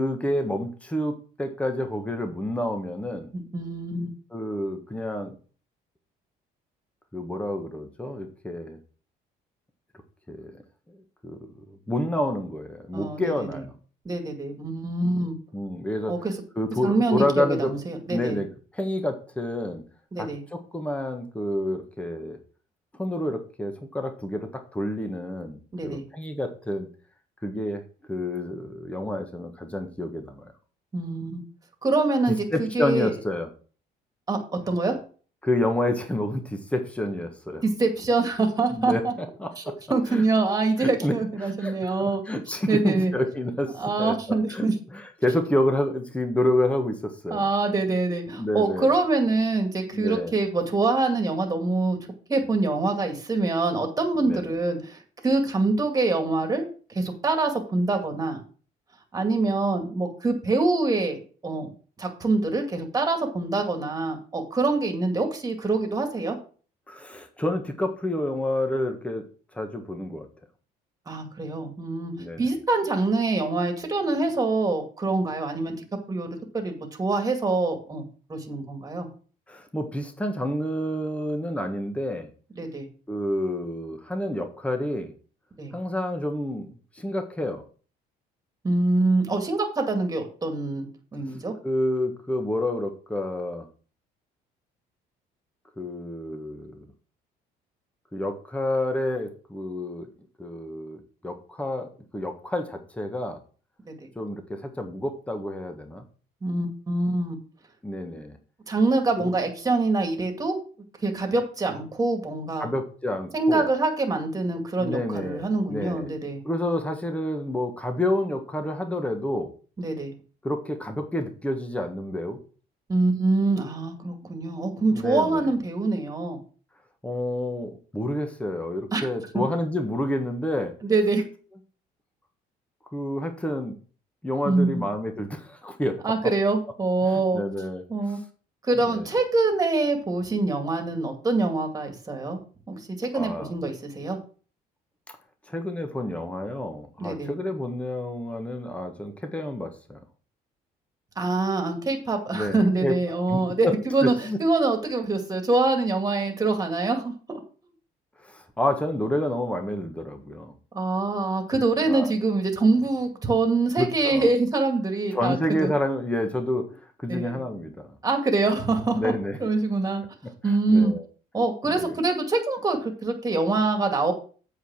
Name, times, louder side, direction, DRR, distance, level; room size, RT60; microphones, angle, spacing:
voice 1, 0.0-3.3 4.3-5.3 7.1-8.8 10.3-10.6 10.9-11.4 11.7-13.7 15.5-16.1 16.6-17.7 18.1-18.5 18.7-19.8 20.2-22.4 22.9-26.9 27.4-27.8 28.1-30.5 32.5-33.5 35.4-37.6 38.7-39.7 40.1-40.2 40.8-41.1 41.4-44.7 44.9-47.5 48.3-48.9 49.9-50.4 54.3-54.6 66.9-69.2 69.5-70.3 72.2-72.4 79.5-82.3 83.1-85.1 85.7-87.6 91.6-93.6 95.8-96.8 98.1-100.1 100.4-103.4 104.1-106.0 107.8-108.4 109.2-109.3 112.6-113.6 114.8-116.1 116.4-119.5 120.4-122.4 124.0-124.1 124.9-125.5 127.0-130.7 132.9-133.7 134.2-136.0 137.0-137.8 138.8-139.1 143.1-143.6 145.5-150.0 152.3-152.9 153.3-153.7 154.0-154.4 158.2-160.5 161.9-162.1 163.8-164.3 165.1-166.7 167.0-167.9 168.9-169.4 170.7-171.0 171.7-171.9, left 1 dB, 10° left, 5 dB, 1.5 m, -29 dB
voice 2, 3.3-4.1 12.9-13.6 14.0-15.4 16.1-16.3 16.8-18.4 20.1-20.4 25.7-26.0 30.9-31.4 31.8-33.1 34.3-35.0 37.6-39.1 39.6-39.7 39.9-42.2 42.7-43.1 43.8-44.7 47.3-52.0 52.3-56.7 56.9-58.4 59.1-61.7 62.0-66.4 71.1-75.7 76.1-76.3 76.5-78.0 78.3-79.1 82.6-82.9 85.6-85.7 88.6-90.9 91.1-91.5 104.0-104.1 106.4-107.4 108.7-110.6 111.0-112.7 113.3-116.4 119.8-120.1 122.9-126.4 128.9-129.0 129.3-129.4 130.8-131.2 134.5-134.8 136.0-137.4 137.9-138.2 138.7-142.4 142.7-144.2 147.0-147.3 151.2-153.7 153.9-154.1 154.4-157.4 160.7-165.7 167.1-167.4 168.0-169.1 169.4-170.0 170.4-170.9 171.3-174.1, right 3 dB, 20° right, 4 dB, 2.3 m, -25 dB
8.1 x 4.9 x 6.1 m, 0.40 s
cardioid pair, 110°, 17 cm